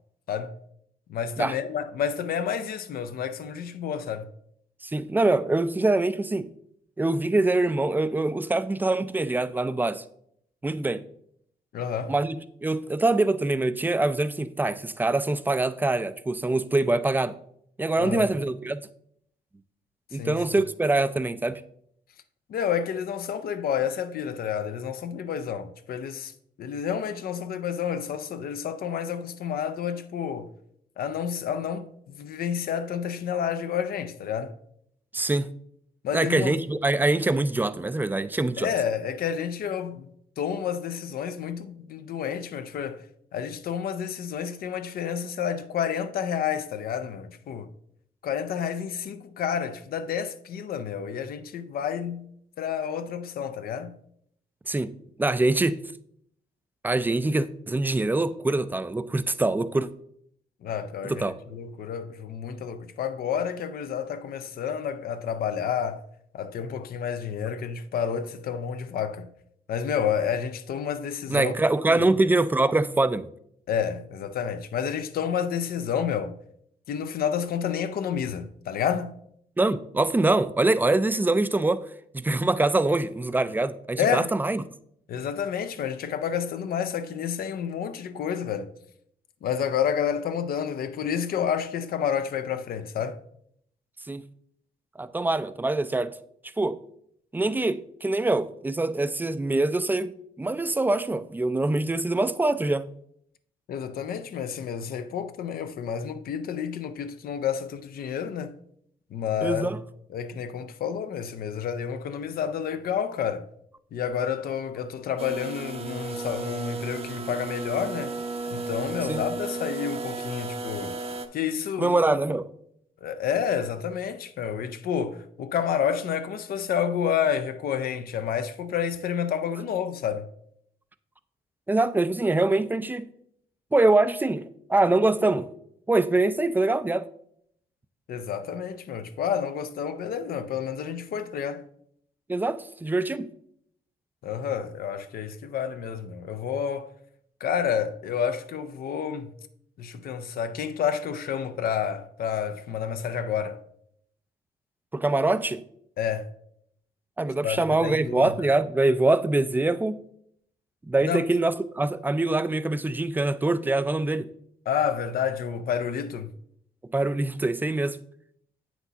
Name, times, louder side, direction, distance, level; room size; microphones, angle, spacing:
voice 1, 1.1-4.3 11.7-12.1 18.0-18.3 20.1-20.4 22.5-26.3 26.6-30.5 31.0-34.5 36.0-36.6 38.6-40.1 40.4-43.0 43.3-47.7 48.2-52.3 52.6-54.0 60.6-66.0 66.3-69.3 69.7-71.5 71.9-72.1 73.7-76.3 76.9-79.1 84.0-84.3 85.1-88.7 89.4-93.2 103.7-108.5 109.1-109.8 110.1-113.5 113.9-118.1 118.5-121.0 121.3-122.0 123.0-130.3 138.1-141.6 144.2-146.9 147.4-149.3 149.8-153.6 156.0-156.3 157.4-158.3 161.0-161.2 164.7-166.3, left 8 dB, 70° left, 0.5 m, -29 dB
voice 2, 4.8-6.5 7.0-10.0 10.6-11.0 12.1-17.3 17.8-18.8 20.1-21.6 35.1-35.5 36.1-38.7 54.7-54.9 55.2-55.8 56.8-59.9 61.0-61.3 71.3-73.3 79.6-81.8 82.1-84.6 94.1-94.3 95.0-96.1 96.6-96.8 97.3-102.9 109.4-109.8 119.1-119.2 121.8-122.4 131.7-133.1 133.7-135.5 135.9-137.1 142.3-143.3 154.9-155.6 157.2-160.0 160.8-164.3 166.9-168.0, right 2 dB, 10° right, 0.4 m, -24 dB
sound 1, 115.2-121.3, right 3 dB, 40° right, 0.7 m, -34 dB
8.0 x 6.0 x 2.8 m
cardioid pair, 80°, 16 cm